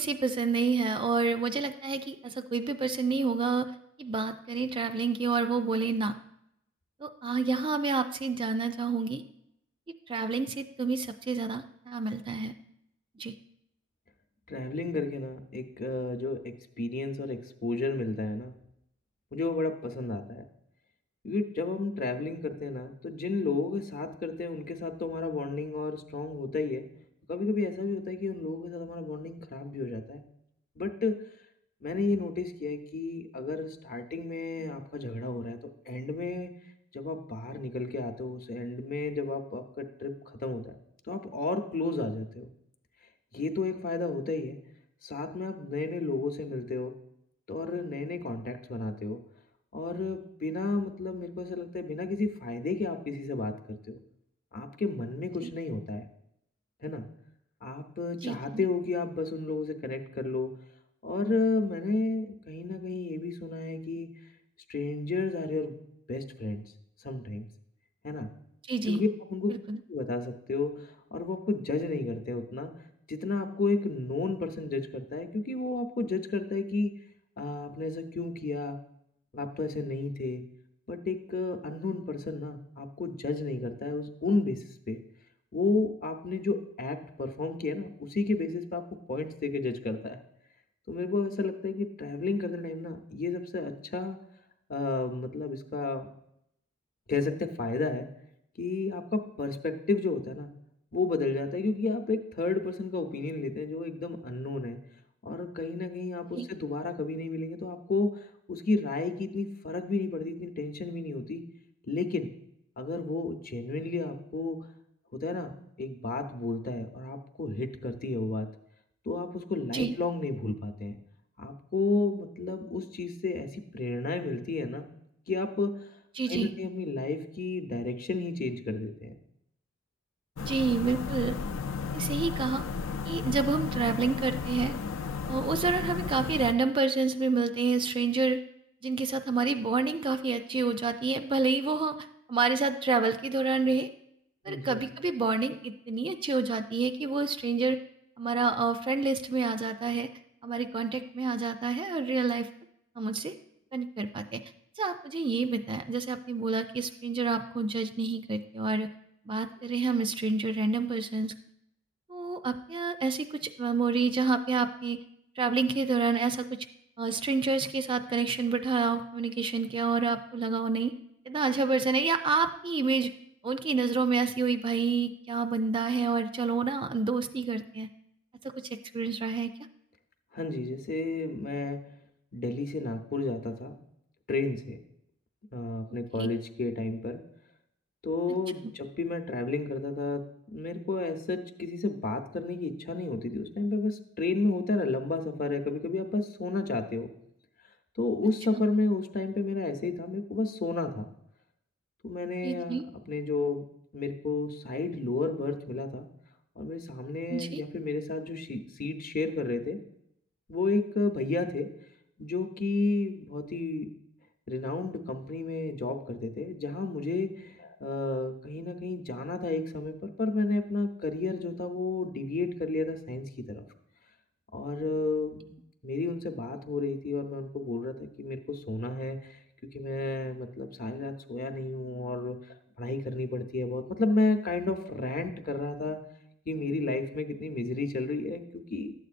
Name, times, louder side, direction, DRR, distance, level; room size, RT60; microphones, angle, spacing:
voice 1, 0.0-3.7 4.0-6.2 7.0-9.2 10.1-12.5 13.2-13.3 55.4-55.5 58.2-58.7 68.7-69.0 69.5-69.8 106.4-106.5 119.7-119.9 126.2-126.5 130.4-131.4 131.9-132.6 133.0-134.7 135.3-138.4 138.8-143.9 144.5-147.8 148.2-150.1 150.4-152.5 153.0-153.3 153.7-154.4 154.8-158.9 159.3-161.3 162.1-165.0 165.4-166.4 167.0-170.9 171.3-173.1 173.4-177.9 178.9-179.5 186.2-186.3 198.6-198.7 202.4-202.8 207.3-207.6, right 4 dB, 25° right, 9 dB, 0.3 m, -29 dB
voice 2, 14.5-16.4 16.8-18.5 19.3-20.4 21.2-26.9 27.3-30.2 30.8-31.1 31.8-35.6 35.9-36.5 36.9-40.1 40.4-40.8 41.1-42.5 43.3-44.6 45.0-46.9 47.5-49.2 49.7-54.0 54.5-56.1 56.8-57.1 57.6-60.5 61.0-64.1 64.7-65.8 66.1-66.7 67.0-67.5 68.0-68.3 68.9-69.6 69.9-72.7 73.1-76.9 77.4-78.8 79.3-80.4 80.9-85.0 85.5-88.8 89.1-90.2 90.9-94.2 94.7-96.1 97.1-98.1 98.6-100.5 100.9-104.8 105.2-108.2 108.5-111.4 111.9-112.3 112.8-114.6 115.1-115.5 115.8-118.5 119.1-121.0 121.4-124.9 125.3-125.8 126.3-129.1 144.4-144.8 180.3-181.8 182.3-183.8 184.3-184.8 185.5-187.2 188.0-190.2 190.5-197.1 198.0-201.1 202.0-202.8 203.1-203.6 203.9-206.1 206.6-209.8 210.5-211.7 212.2-213.9 214.5-223.6 224.5-225.6 225.8-229.2 229.7-232.4 232.8-236.0 236.5-238.9, left 3 dB, 45° left, 6 dB, 0.7 m, -32 dB
sound 1, 130.4-136.5, left 5 dB, 85° left, 0.4 m, -34 dB
12.0 x 7.9 x 2.5 m, 0.75 s
head